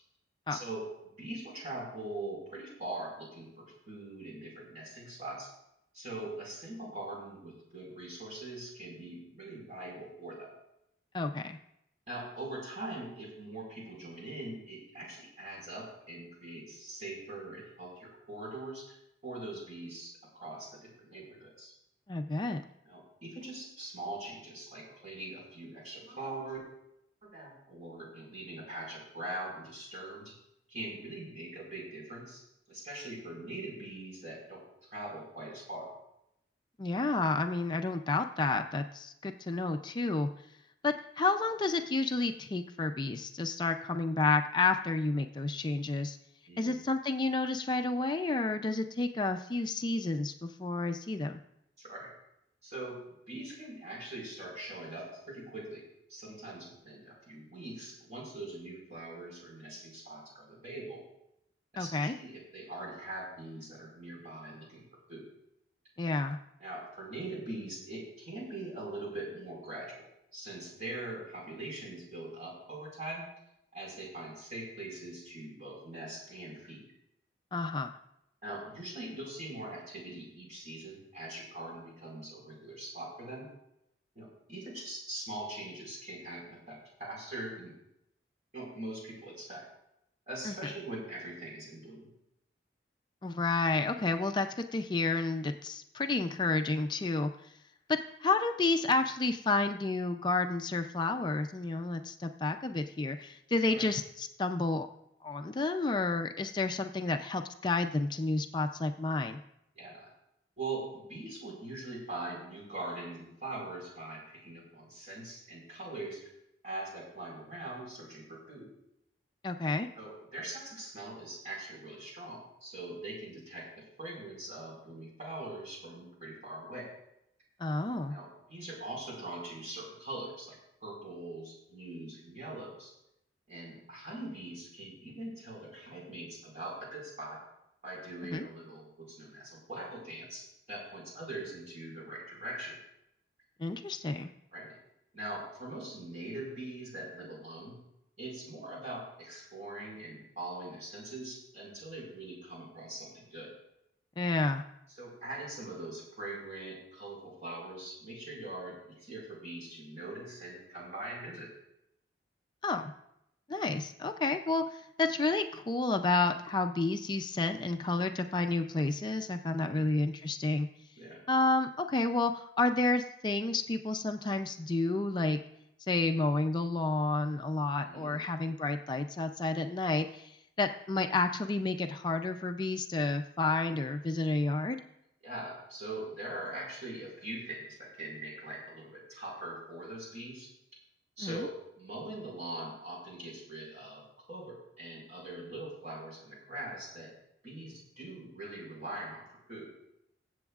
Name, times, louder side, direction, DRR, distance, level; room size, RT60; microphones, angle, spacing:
voice 1, 0.5-0.9 1.2-5.5 5.9-10.5 12.1-19.0 19.2-21.7 22.8-26.6 27.2-30.3 30.7-32.4 32.7-34.6 34.9-35.9 46.5-46.8 51.8-52.1 52.6-53.0 53.3-55.8 56.1-61.0 61.7-64.8 65.1-65.2 66.6-70.1 70.3-73.2 73.7-76.9 78.4-83.5 84.1-87.7 88.5-89.6 90.3-92.1 103.7-103.9 109.7-110.1 110.6-116.3 116.6-118.7 119.9-126.9 128.1-132.9 133.5-137.4 137.8-142.8 144.5-144.8 145.1-147.7 148.2-153.5 154.9-161.5 169.6-169.9 171.0-171.3 177.8-178.2 185.2-190.5 191.2-194.0 194.3-197.1 197.4-199.7, right 2 dB, 40° right, -4 dB, 4.6 m, -42 dB
voice 2, 11.1-11.6 22.1-22.6 36.8-40.3 40.8-46.2 46.6-51.4 61.8-62.2 66.0-66.4 77.5-77.9 90.4-90.5 93.2-97.3 97.9-104.9 105.2-109.4 119.4-119.9 127.6-128.2 138.2-138.5 143.6-144.3 154.2-154.6 162.6-162.9 163.5-170.7 171.3-175.4 175.9-184.8 191.2-191.5, left 3 dB, 25° left, 7 dB, 0.4 m, -30 dB
22.5 x 7.8 x 2.4 m, 0.80 s
head